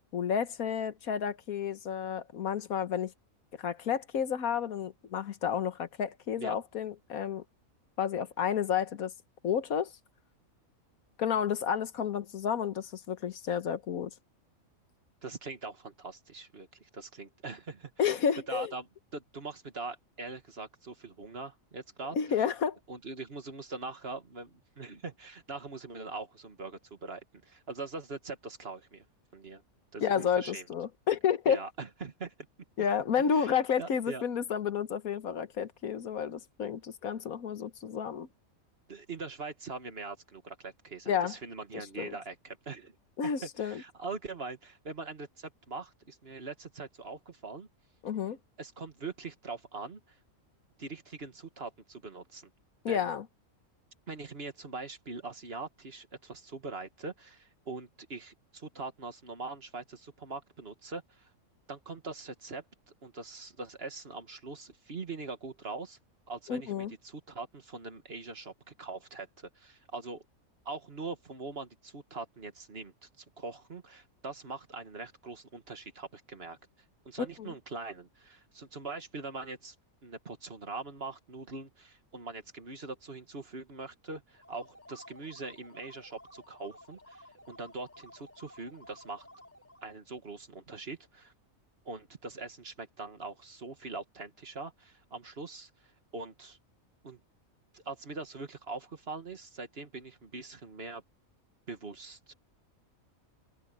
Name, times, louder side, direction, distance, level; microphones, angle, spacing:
voice 1, 0.1-3.1 3.6-7.4 8.0-9.1 9.4-9.9 11.2-14.1 18.0-18.7 22.1-22.8 30.0-31.6 32.8-38.3 41.1-41.4 41.7-42.1 43.2-43.8 48.0-48.4 52.8-53.2 66.5-66.9 77.2-77.5, left 8 dB, 85° left, 1.6 m, -31 dB
voice 2, 15.2-17.9 18.5-18.9 19.1-22.2 22.9-29.1 29.3-29.6 29.9-30.7 31.5-32.3 33.3-34.2 38.9-42.9 43.4-47.7 48.6-50.2 50.8-52.5 52.9-53.1 54.1-61.3 61.7-62.6 63.0-66.0 66.3-70.2 70.7-76.6 77.1-79.8 80.0-89.3 89.8-91.3 91.9-95.7 96.1-96.6 97.0-97.2 97.7-101.0 101.7-102.3, right 3 dB, 45° right, 1.9 m, -42 dB
sound 1, 84.3-90.0, left 1 dB, 10° left, 5.2 m, -55 dB
omnidirectional pair, 1.4 m